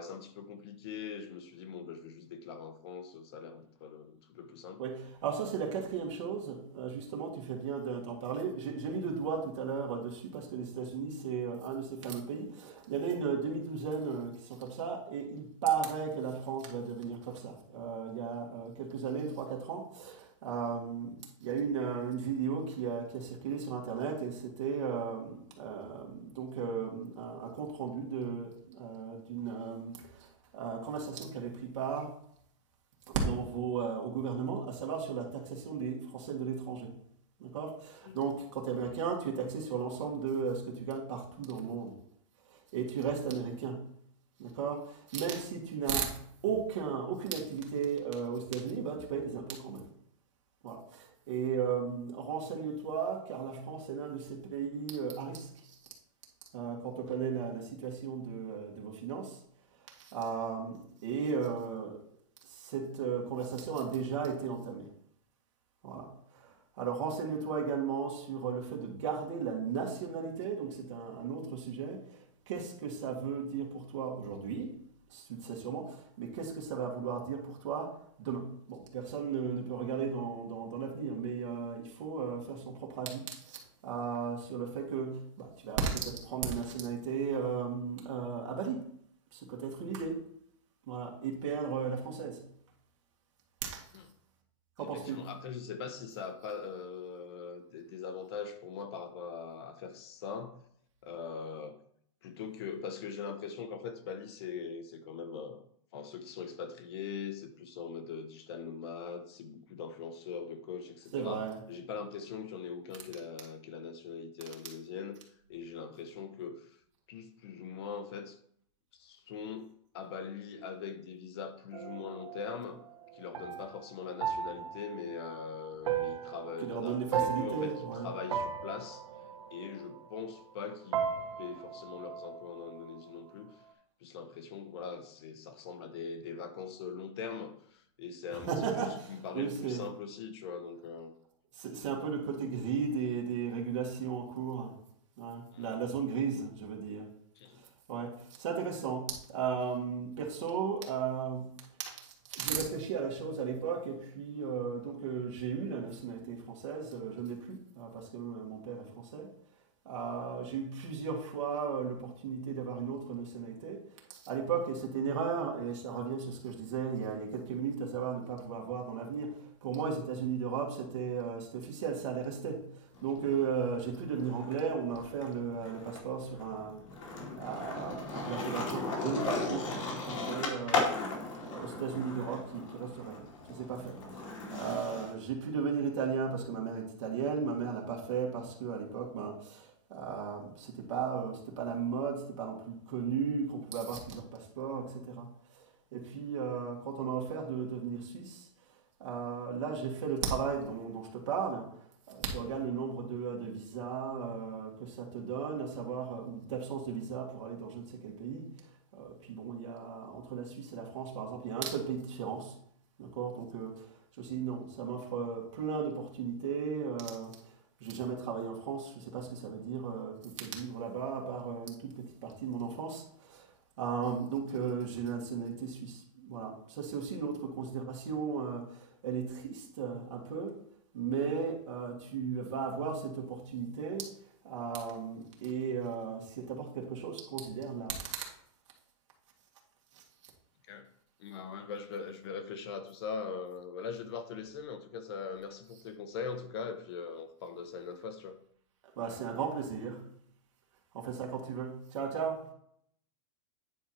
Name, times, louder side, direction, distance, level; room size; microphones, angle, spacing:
voice 1, 0.0-4.8 38.0-38.2 93.9-94.1 94.8-100.6 101.0-101.8 102.2-105.6 105.9-115.2 115.5-116.8 117.1-118.4 118.9-119.7 119.9-122.8 123.1-129.0 129.5-131.0 131.4-133.5 134.0-141.1 145.5-145.8 147.4-147.6 240.7-240.9 241.2-248.4, left 6 dB, 50° left, 0.9 m, -42 dB
voice 2, 4.8-30.3 30.5-32.2 33.1-37.0 37.4-41.9 42.5-43.9 44.4-49.8 50.6-55.8 56.5-59.4 60.0-62.0 62.5-64.9 65.8-74.7 75.1-88.8 89.3-90.2 90.9-92.4 93.6-93.8 94.8-95.3 111.1-111.6 126.6-128.1 138.5-139.8 141.5-144.7 145.2-147.1 147.9-159.3 159.9-163.8 164.1-176.8 177.4-180.9 181.4-183.2 183.5-184.2 184.5-195.3 195.5-195.7 195.9-198.5 199.0-201.7 202.1-212.5 213.0-213.9 214.2-217.5 217.8-223.5 223.8-230.6 230.9-234.1 234.4-238.3 239.9-240.0 249.0-250.1 250.9-252.4, right 6 dB, 65° right, 2.0 m, -36 dB
sound 1, 121.7-130.6 130.9-133.0, right 8 dB, 90° right, 1.4 m, -37 dB
Skateboard, 172.9-174.5 174.9-185.1, left 3 dB, 75° left, 2.4 m, -37 dB
9.3 x 4.7 x 4.4 m
supercardioid pair, 175°, 17 cm